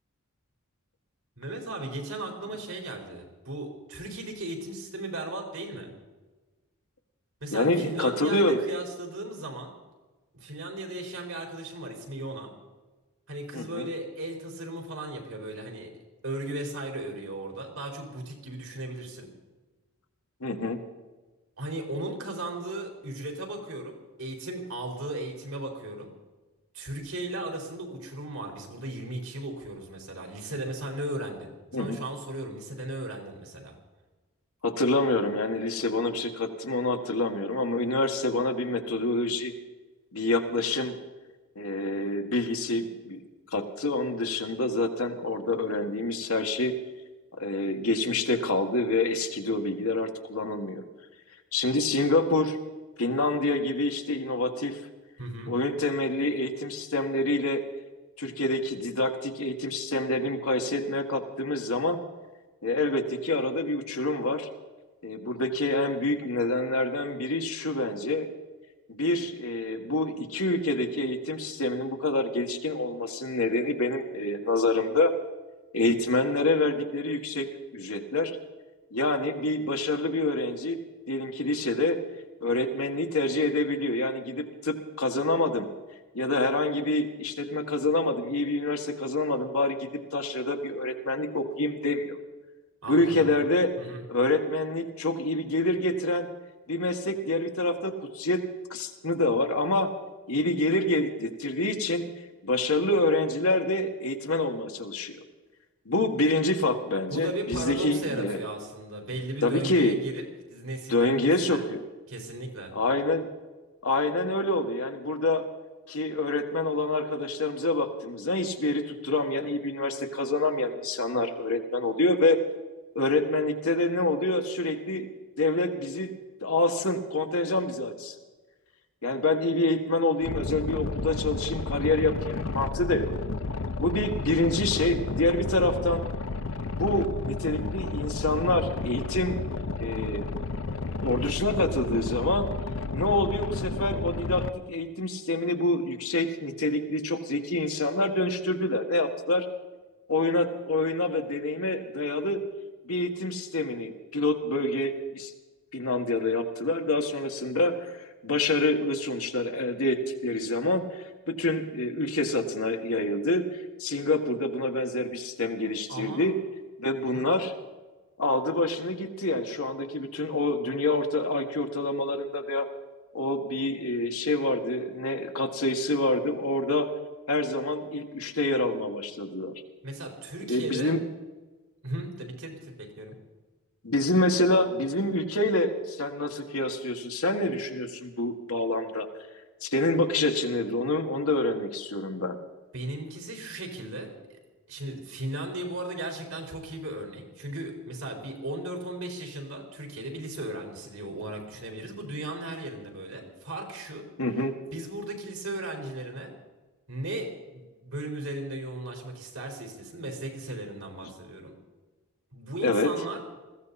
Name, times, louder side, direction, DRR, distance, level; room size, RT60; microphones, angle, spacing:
voice 1, 1.4-5.9 7.4-9.7 10.3-12.5 13.3-15.9 16.2-19.3 21.6-26.1 26.7-33.8 55.2-55.5 92.8-93.3 93.8-94.0 107.1-110.2 110.5-111.6 112.1-112.7 165.9-166.3 167.0-167.3 179.8-180.9 181.8-183.2 192.7-194.4 194.7-204.1 204.7-206.3 206.9-211.5 212.3-213.2, right 1 dB, 85° right, 2 dB, 4.4 m, -36 dB
voice 2, 7.5-8.6 13.5-13.9 20.4-20.8 31.7-32.0 34.6-39.5 40.1-40.9 41.5-43.2 43.5-46.7 47.3-50.8 51.5-52.6 53.0-54.8 55.5-57.6 58.2-62.0 62.6-64.5 65.0-68.3 68.9-75.1 75.7-78.4 78.9-80.8 81.1-82.0 82.4-85.7 86.1-92.1 92.9-93.7 94.1-96.3 96.7-98.4 98.7-99.9 100.3-102.0 102.4-105.2 105.8-108.4 109.4-109.9 110.9-111.8 112.7-113.3 113.8-115.4 115.9-122.4 122.9-125.1 125.4-126.1 126.4-128.1 129.0-133.1 133.8-136.0 136.8-139.4 139.8-140.2 140.7-142.5 142.9-149.5 150.1-152.4 152.8-155.3 155.7-166.3 166.8-167.5 168.2-172.7 173.1-176.9 177.3-179.5 180.5-181.0 183.8-189.1 189.6-192.4 204.2-204.5 212.6-212.9, left 2 dB, 85° left, 5 dB, 1.7 m, -27 dB
Boat Water vehicle, 130.2-144.5, left 3 dB, 65° left, 0.6 m, -32 dB
20.5 x 15.5 x 4.2 m, 1.2 s
head